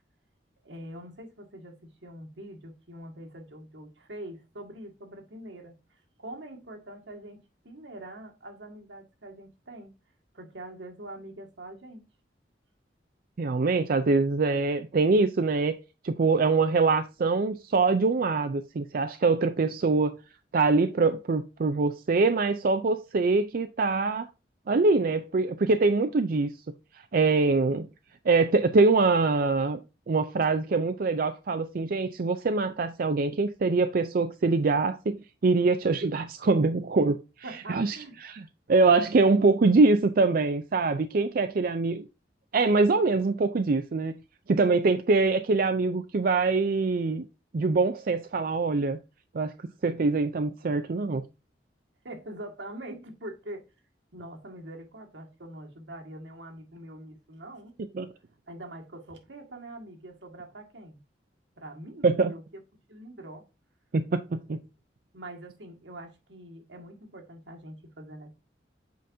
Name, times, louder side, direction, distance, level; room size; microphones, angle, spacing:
voice 1, 0.6-5.8 6.2-10.0 10.3-12.0 37.4-38.2 52.0-53.7 54.1-57.8 58.5-61.0 61.6-62.6 62.9-63.5 65.1-68.3, right 1 dB, 85° right, 1.8 m, -44 dB
voice 2, 13.4-15.8 16.0-20.1 20.5-24.3 24.7-26.5 27.1-27.9 28.3-29.8 30.1-35.2 35.4-37.2 37.7-38.0 38.2-42.1 42.5-44.2 44.5-47.2 47.5-49.0 49.3-49.5 49.8-51.2 58.0-58.1 62.0-62.3 63.9-64.6, right 3 dB, 50° right, 0.4 m, -24 dB
7.7 x 5.1 x 2.6 m
head